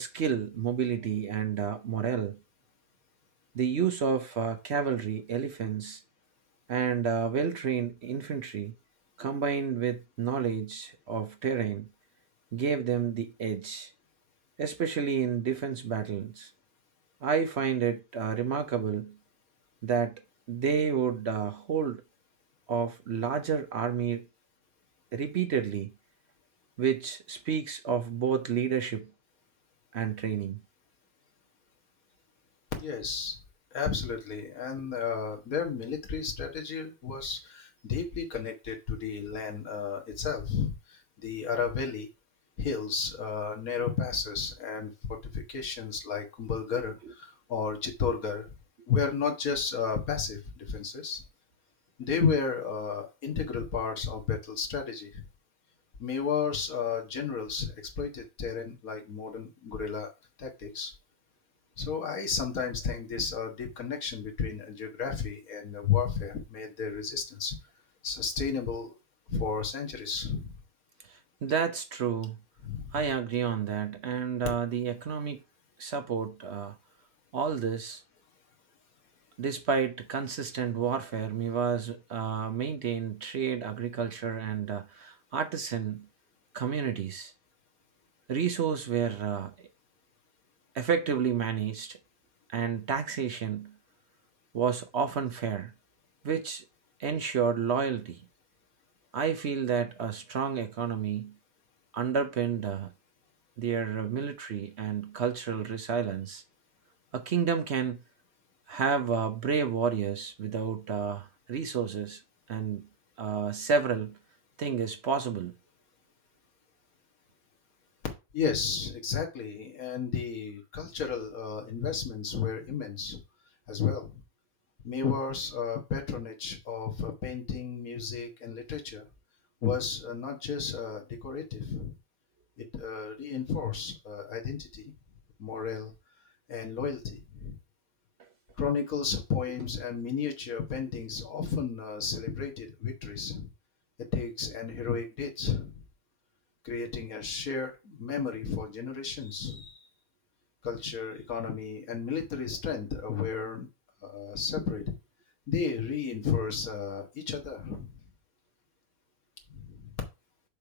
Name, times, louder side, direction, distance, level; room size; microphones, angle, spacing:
voice 1, 0.0-2.3 3.5-6.0 6.7-8.7 9.2-11.9 12.5-13.9 14.6-16.5 17.2-19.2 19.8-20.2 20.5-22.0 22.7-24.3 25.1-25.9 26.8-29.1 29.9-30.6 71.4-72.4 72.9-75.4 75.8-76.7 77.3-78.0 79.4-86.1 86.5-87.3 88.3-89.5 90.7-92.0 92.5-93.7 94.5-95.7 96.2-96.6 97.0-98.2 99.1-101.3 101.9-102.9 103.6-106.4 107.1-108.0 108.7-112.2 112.5-112.9 113.2-114.2 114.6-115.5, right 7 dB, 55° right, 0.8 m, -30 dB
voice 2, 32.8-33.4 33.7-42.1 42.6-48.5 48.9-51.2 52.0-55.2 56.0-60.1 60.4-60.9 61.8-67.6 68.0-68.9 69.3-70.6 72.6-72.9 118.3-123.2 123.7-124.2 124.8-129.1 129.6-132.0 132.6-134.8 135.4-135.9 136.5-137.6 138.6-143.5 144.1-145.7 146.6-149.8 150.6-153.7 154.0-154.8 155.5-158.0 159.5-159.9, left 6 dB, 60° left, 1.9 m, -33 dB
6.8 x 3.4 x 5.7 m
omnidirectional pair, 1.8 m